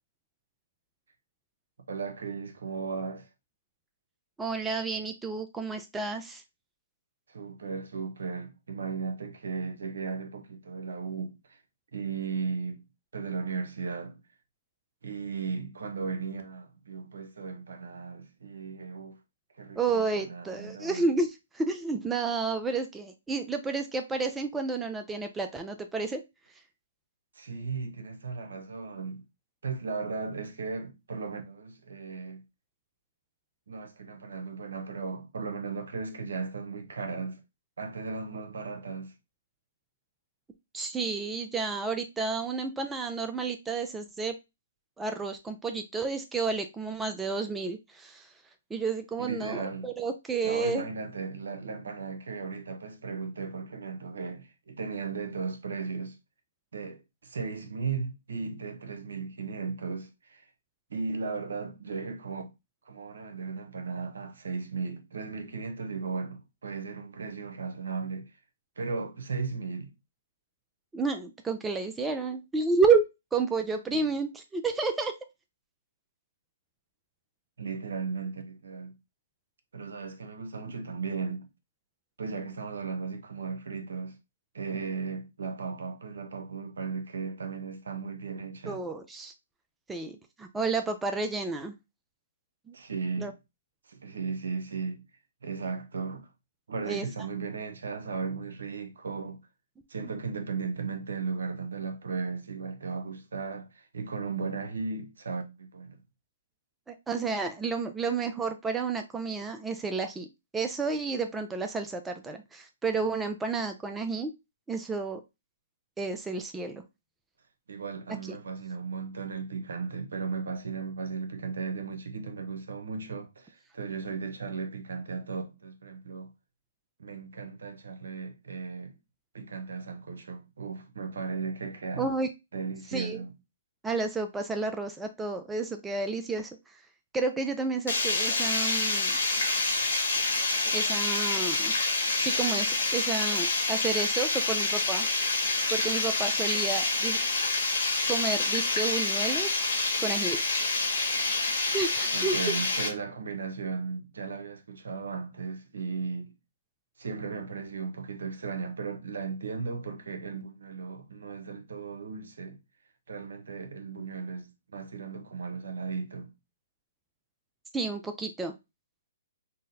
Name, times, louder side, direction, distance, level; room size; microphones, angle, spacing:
voice 1, 1.9-3.3 7.3-11.6 11.9-12.9 13.1-14.2 15.0-19.2 19.6-21.0 27.4-29.2 29.6-32.4 33.7-37.4 37.8-39.1 49.2-49.9 50.4-56.2 56.7-60.5 60.9-62.5 62.9-68.3 68.8-69.9 73.9-74.1 77.6-78.9 79.7-81.5 82.2-84.2 84.5-88.8 92.7-93.4 93.9-95.0 95.4-96.3 96.7-99.4 99.9-106.0 117.7-126.3 127.0-128.9 129.3-132.1 132.5-133.3 152.1-156.3 157.0-162.6 163.1-166.3, right 5 dB, 75° right, 0.7 m, -36 dB
voice 2, 4.4-6.4 19.7-26.2 40.7-44.3 45.0-48.3 48.7-50.8 70.9-73.0 73.3-75.1 88.7-89.3 89.9-91.7 92.7-92.8 93.2-93.3 96.9-97.0 106.9-110.3 110.5-114.3 114.7-115.2 116.0-116.8 132.0-132.3 132.9-133.2 133.8-136.5 137.1-139.2 140.7-141.7 142.2-145.1 145.7-147.2 148.1-149.6 150.0-150.4 151.7-152.3 167.7-168.5, right 4 dB, 10° right, 0.4 m, -31 dB
Water, 137.9-152.9, left 3 dB, 75° left, 1.3 m, -27 dB
3.8 x 2.1 x 2.6 m
hypercardioid pair, 140°, 0 cm